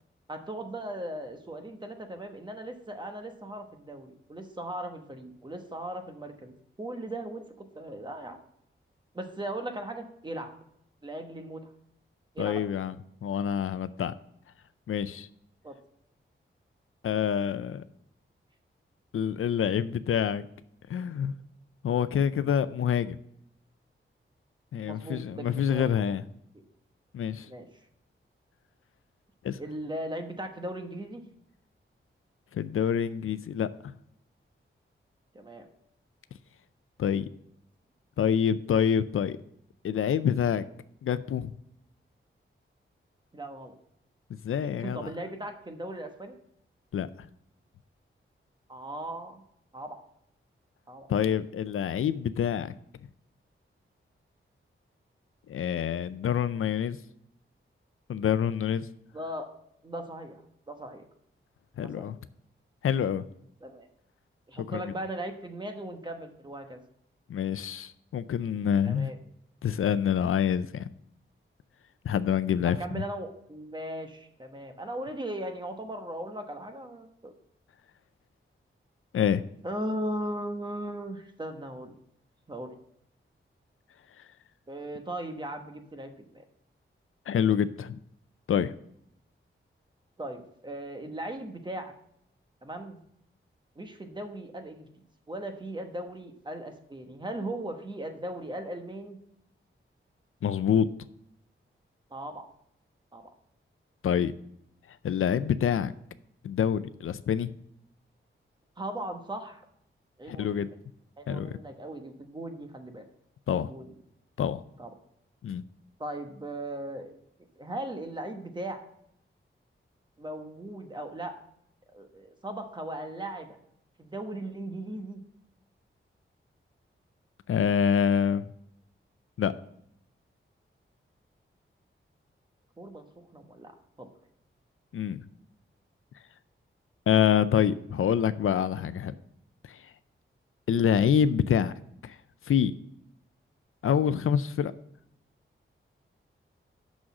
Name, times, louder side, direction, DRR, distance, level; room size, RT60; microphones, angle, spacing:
voice 1, 0.3-8.4 9.1-10.5 11.0-11.7 12.3-12.6 15.6-15.7 24.8-26.1 26.5-26.6 27.5-27.7 29.6-31.2 35.3-35.7 43.3-43.7 44.8-46.4 48.7-49.4 49.7-50.0 50.9-51.1 59.1-59.5 59.8-61.1 61.8-62.1 63.6-63.9 64.5-66.8 68.8-69.2 72.6-77.3 79.6-81.9 82.5-82.8 84.7-86.4 90.2-91.9 92.6-93.0 93.7-94.9 95.3-99.2 102.1-102.4 103.1-103.2 108.8-109.6 110.2-110.7 111.2-113.1 113.6-113.9 114.8-114.9 116.0-117.1 117.6-118.8 120.2-121.3 121.9-123.6 124.0-125.2 132.8-134.1, right 1 dB, 20° right, 5 dB, 1.1 m, -38 dB
voice 2, 12.4-13.0 13.2-14.1 14.9-15.3 17.0-17.8 19.1-20.5 20.9-21.3 21.8-23.2 24.7-26.2 27.1-27.5 29.4-29.6 32.5-33.7 37.0-37.3 38.2-39.4 39.8-40.6 41.0-41.5 44.4-45.1 46.9-47.1 51.1-52.7 55.5-57.0 58.1-58.9 61.8-62.2 62.8-63.2 64.7-64.9 67.3-69.1 69.6-70.9 72.0-73.0 79.1-79.4 87.3-88.0 88.5-88.7 100.4-100.9 104.0-104.3 105.0-105.9 106.4-107.5 110.3-110.7 111.3-111.5 113.5-113.7 114.4-114.6 115.4-115.6 127.5-128.5 129.4-129.5 134.9-135.2 137.1-139.1 139.7-139.8 140.7-141.7 142.0-142.2 142.5-142.7 143.8-144.7, left 8 dB, 85° left, 14 dB, 0.5 m, -26 dB
6.3 x 6.2 x 7.2 m, 0.72 s
wide cardioid pair, 145°, 21 cm